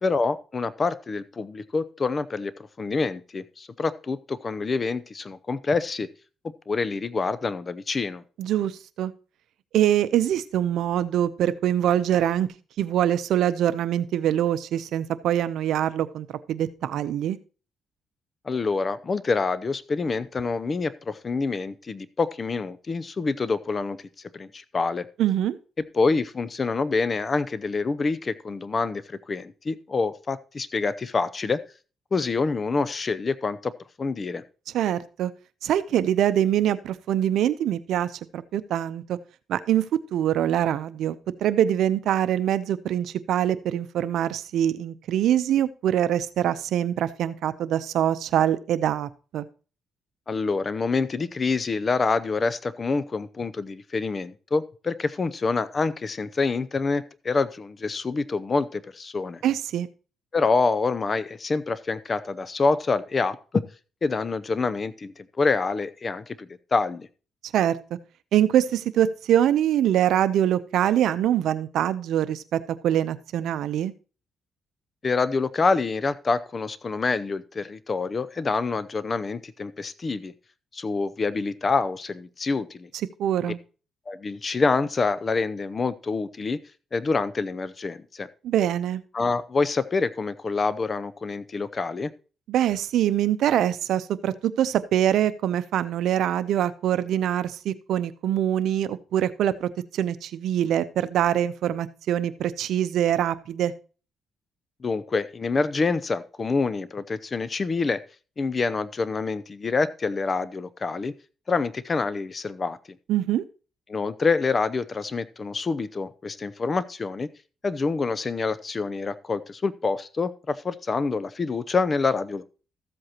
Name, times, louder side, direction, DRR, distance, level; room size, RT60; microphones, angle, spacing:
voice 1, 0.0-6.1 6.7-8.2 18.4-24.0 24.3-25.1 25.9-31.6 32.1-34.4 50.3-59.4 60.3-63.6 64.0-67.1 75.0-80.3 80.7-82.9 84.1-86.6 86.9-88.3 89.1-92.1 104.8-108.0 108.4-111.1 111.5-112.8 113.9-117.3 117.6-122.4, left 4 dB, 35° left, 16 dB, 0.6 m, -26 dB
voice 2, 8.4-9.1 9.7-12.5 12.8-17.4 25.2-25.6 34.7-35.3 35.6-39.2 39.5-49.5 59.4-59.9 67.5-67.8 68.3-73.9 83.2-83.6 88.4-89.0 92.5-103.7 113.1-113.4, right 11 dB, 75° right, 14 dB, 0.6 m, -24 dB
14.0 x 7.8 x 2.9 m, 0.37 s
cardioid pair, 90°, 0 cm